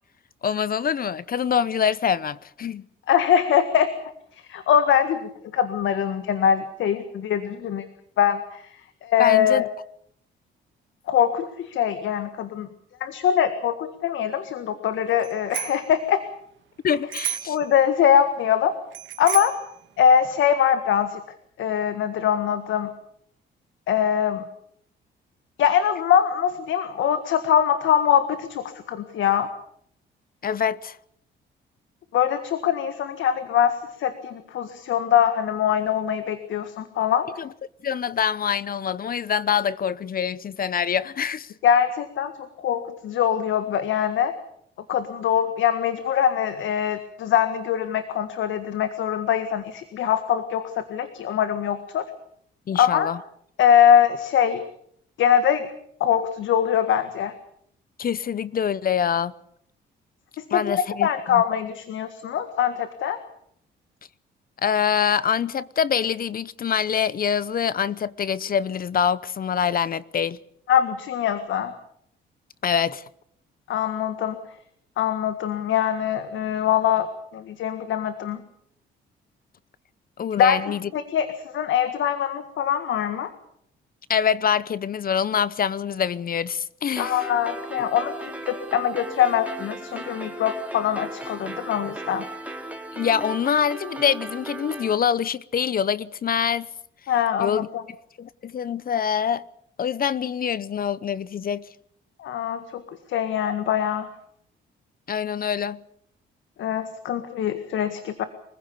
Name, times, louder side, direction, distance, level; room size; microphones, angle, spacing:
voice 1, 0.4-2.8 9.2-9.6 16.8-17.6 30.4-31.0 37.4-37.5 37.8-41.5 52.7-53.2 58.0-59.3 60.5-61.4 64.6-70.4 72.6-73.0 80.2-80.8 84.1-87.1 92.9-96.7 97.4-97.7 98.2-99.4 99.8-101.6 105.1-105.8, left 8 dB, 50° left, 0.8 m, -25 dB
voice 2, 3.1-4.1 4.5-7.8 8.2-8.6 9.0-9.6 11.1-12.7 13.0-16.2 17.5-18.8 19.2-19.5 20.0-21.2 21.6-22.9 23.9-24.4 25.6-29.5 32.1-37.3 41.6-42.3 42.6-44.3 44.9-52.0 52.7-53.1 53.6-54.6 55.2-55.7 56.0-57.3 60.4-63.2 70.7-71.7 73.7-74.4 75.0-78.4 80.4-83.3 87.0-92.2 97.1-97.8 102.2-102.8 103.1-104.1 106.6-108.2, left 9 dB, 75° left, 1.7 m, -22 dB
Bicycle bell, 15.2-15.9 17.1-17.7 18.9-19.7, right 12 dB, 70° right, 1.8 m, -32 dB
sound 1, 87.0-95.0, right 2 dB, 5° right, 3.3 m, -36 dB
25.0 x 16.0 x 8.5 m
cardioid pair, 90°, 20 cm